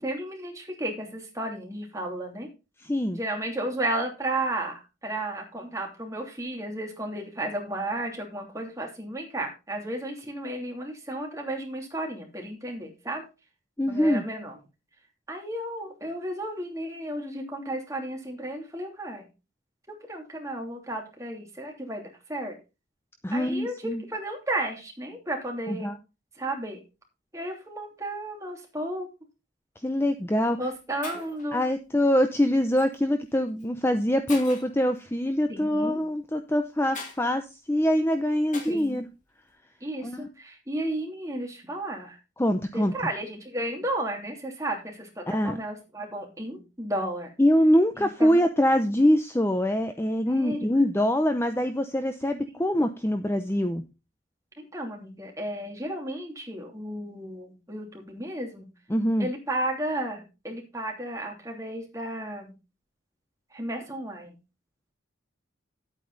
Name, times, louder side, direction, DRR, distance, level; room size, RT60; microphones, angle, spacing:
voice 1, 0.0-2.5 3.1-13.2 13.9-14.6 15.3-19.3 19.9-22.6 23.3-25.9 26.4-26.8 27.3-29.1 30.6-31.6 35.5-36.0 38.7-39.0 39.8-42.2 42.7-47.3 48.0-48.4 50.3-50.7 52.4-52.8 54.6-58.7 59.2-62.5 63.5-64.3, right 1 dB, 15° right, 1 dB, 2.9 m, -33 dB
voice 2, 2.8-3.2 13.8-14.2 23.2-24.0 25.7-25.9 29.8-30.6 31.5-39.1 40.0-40.3 42.4-42.9 45.3-45.5 47.4-53.8 58.9-59.3, equal, 10° left, 8 dB, 0.6 m, -24 dB
Shatter, 29.8-30.0 30.7-30.8 31.0-31.5 32.8-33.0 33.6-33.7 34.3-34.8 36.9-37.2 38.5-38.9, left 3 dB, 40° left, 2.5 m, -40 dB
11.0 x 8.6 x 3.9 m, 0.28 s
head